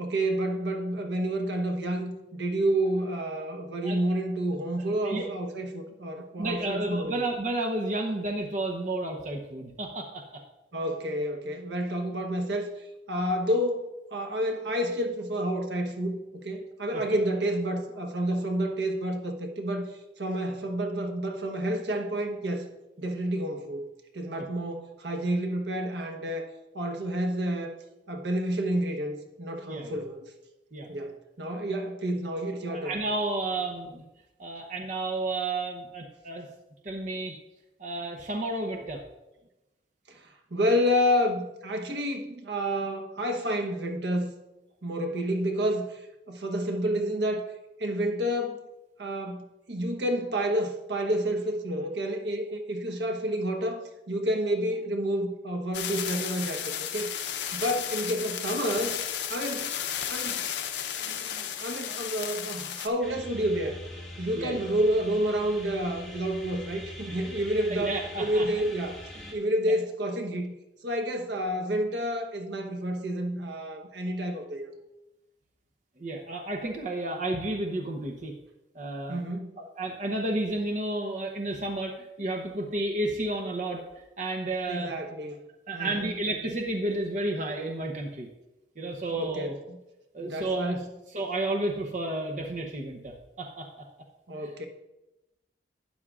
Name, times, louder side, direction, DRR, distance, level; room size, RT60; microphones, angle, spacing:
voice 1, 0.0-7.2 10.7-16.2 16.4-22.7 23.0-23.9 24.1-26.5 26.7-27.7 28.1-30.3 30.9-32.9 40.1-44.3 44.8-47.5 47.8-48.6 49.0-57.1 57.5-59.0 59.3-59.7 60.1-60.5 61.0-63.8 64.2-69.0 69.3-70.5 70.8-74.7 79.1-79.5 84.7-85.4 85.7-86.1 89.1-89.8 90.2-90.8 94.3-94.7, equal, 75° right, 3 dB, 1.2 m, -29 dB
voice 2, 6.4-10.2 16.9-17.0 24.3-24.4 29.7-30.0 30.7-30.9 32.7-34.0 34.4-36.5 36.8-37.4 37.8-39.0 64.4-64.6 67.7-68.4 69.1-69.3 76.0-78.3 78.7-79.2 79.6-83.8 84.2-84.9 85.7-88.3 88.8-89.5 90.1-90.8 91.1-93.9 94.4-94.5, right 2 dB, 45° right, 2 dB, 0.8 m, -31 dB
sound 1, 55.7-62.9, left 9 dB, 75° left, 0.8 m, -33 dB
sound 2, 63.0-69.3, left 1 dB, 5° left, 1.7 m, -43 dB
12.0 x 9.6 x 2.5 m, 0.98 s
head